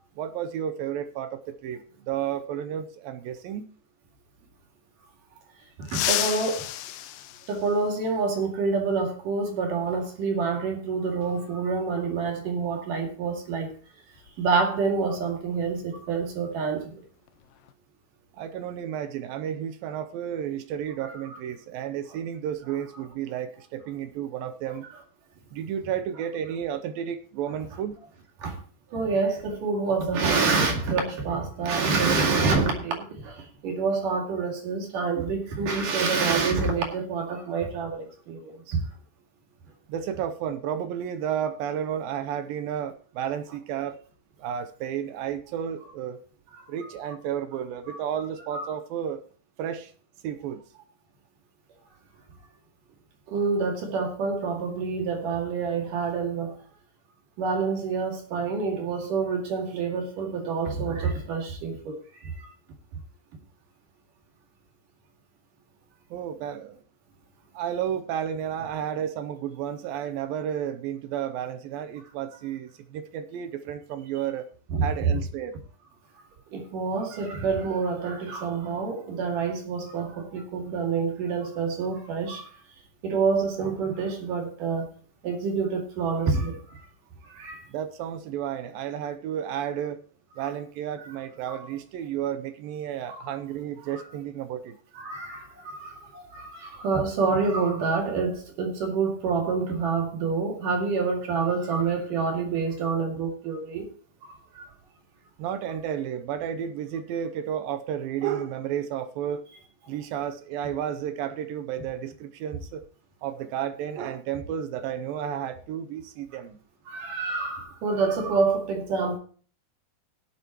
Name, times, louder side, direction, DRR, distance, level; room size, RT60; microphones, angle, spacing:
voice 1, 0.2-1.8 2.1-3.6 6.0-6.1 18.4-24.9 25.5-28.0 39.9-44.0 44.4-46.2 46.7-49.2 49.6-49.9 50.2-50.6 66.1-66.8 67.5-74.5 74.8-75.6 87.7-90.0 90.4-94.8 105.4-109.4 109.9-112.8 113.2-116.6, right 9 dB, 75° right, 11 dB, 2.3 m, -32 dB
sound 1, 5.8-8.2 9.9-10.0 11.2-11.3 12.9-13.1 13.5-13.7 14.2-16.3 16.6-16.9 17.3-17.7, left 13 dB, 80° left, 2.0 m, -33 dB
voice 2, 5.8-6.7 7.5-13.7 14.4-17.0 28.4-28.6 28.9-38.8 46.6-46.7 47.9-48.0 48.5-48.7 53.3-56.6 57.4-62.5 74.7-75.1 76.5-82.5 83.0-84.9 85.2-86.9 87.3-87.6 91.5-91.6 93.1-93.3 95.0-103.9 104.2-104.7 116.9-119.2, right 4 dB, 60° right, 2 dB, 3.6 m, -27 dB
19.5 x 8.0 x 2.9 m, 0.41 s
omnidirectional pair, 4.6 m